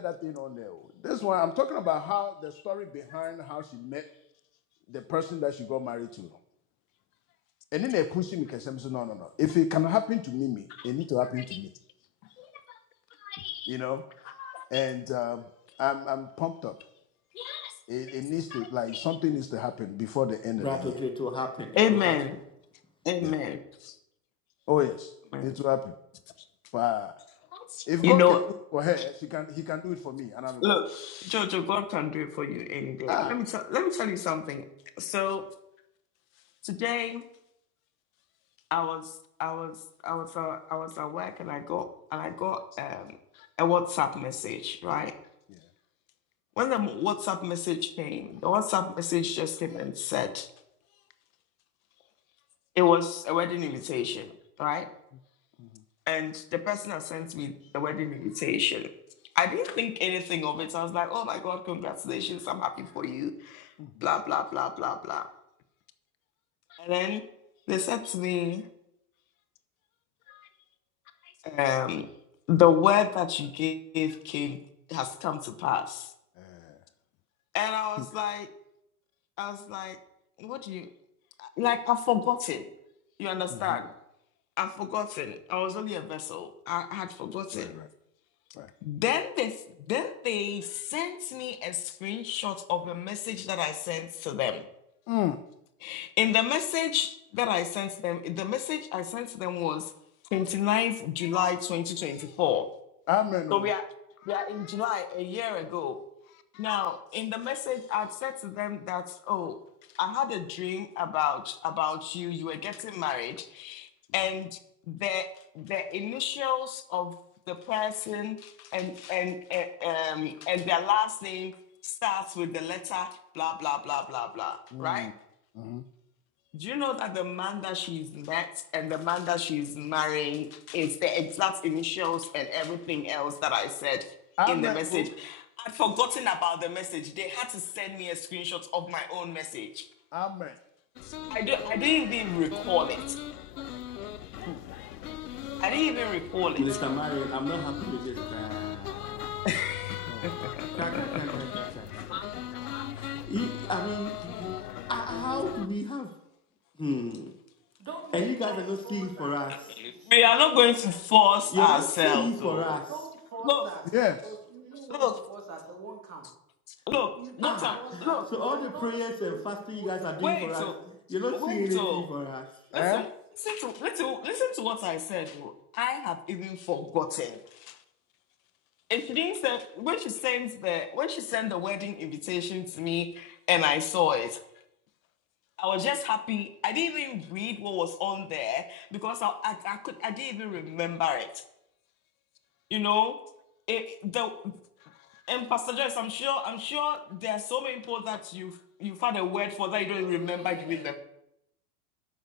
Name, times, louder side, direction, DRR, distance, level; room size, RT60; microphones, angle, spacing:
voice 1, 0.0-4.0 4.9-6.3 7.7-11.7 13.7-14.0 14.7-15.4 15.8-16.7 17.9-20.9 23.2-23.3 24.7-25.1 25.4-25.9 26.7-27.1 27.9-28.3 28.7-30.7 33.1-33.4 45.5-45.6 55.6-55.7 63.8-63.9 76.4-76.8 78.0-78.1 83.5-83.8 87.5-87.9 88.5-88.7 95.1-95.4 103.1-103.6 124.7-125.1 125.6-125.8 134.4-135.1 140.1-140.6 144.5-144.6 150.1-150.3 163.9-164.4 172.7-173.1, left 13 dB, 30° left, 12 dB, 0.4 m, -30 dB
voice 2, 13.2-13.8 14.2-14.8 17.3-17.7 18.5-18.7 18.9-19.1 21.8-22.4 23.0-23.9 25.3-25.5 27.5-28.4 30.6-34.6 35.0-35.4 36.6-37.2 38.7-39.8 40.0-43.1 43.6-45.1 46.6-50.5 52.8-54.3 54.6-54.9 56.1-58.9 59.3-65.3 66.7-67.2 67.7-68.6 70.3-70.5 71.4-72.1 72.5-74.6 74.9-76.1 77.5-78.5 79.4-80.0 80.4-80.9 81.4-82.7 83.2-83.9 84.6-87.7 88.8-89.6 89.9-94.6 95.8-99.9 100.3-102.7 103.5-103.8 104.2-106.0 106.5-109.6 109.9-114.6 114.9-115.3 115.5-117.1 117.5-121.5 121.8-125.1 126.5-128.5 128.7-134.1 134.5-139.9 141.0-143.0 145.6-146.6 149.4-151.7 152.1-153.0 159.5-162.8 163.4-163.6 164.9-165.1 166.9-168.3 170.2-170.7 171.3-172.1 172.7-173.1 173.4-177.8 178.9-184.4 185.6-191.3 192.7-193.2 193.7-194.5 195.3-200.9, left 11 dB, 60° left, 9 dB, 1.1 m, -29 dB
voice 3, 20.6-21.7 22.0-22.1 146.6-149.4 150.7-152.4 153.0-154.5 154.9-156.1 156.8-157.3 158.1-159.5 161.5-162.8 167.4-168.0 168.3-170.7 171.1-172.4, left 3 dB, 10° left, 5 dB, 1.1 m, -32 dB
sound 1, 141.0-155.7, left 13 dB, 90° left, 0.6 m, -38 dB
voice 4, 157.8-160.1 160.4-161.0 162.9-163.8 164.2-166.3 167.2-168.9 169.2-170.8 199.9-201.0, right 4 dB, 40° right, 3 dB, 2.9 m, -42 dB
7.7 x 6.1 x 6.8 m, 0.80 s
hypercardioid pair, 110°, 45 cm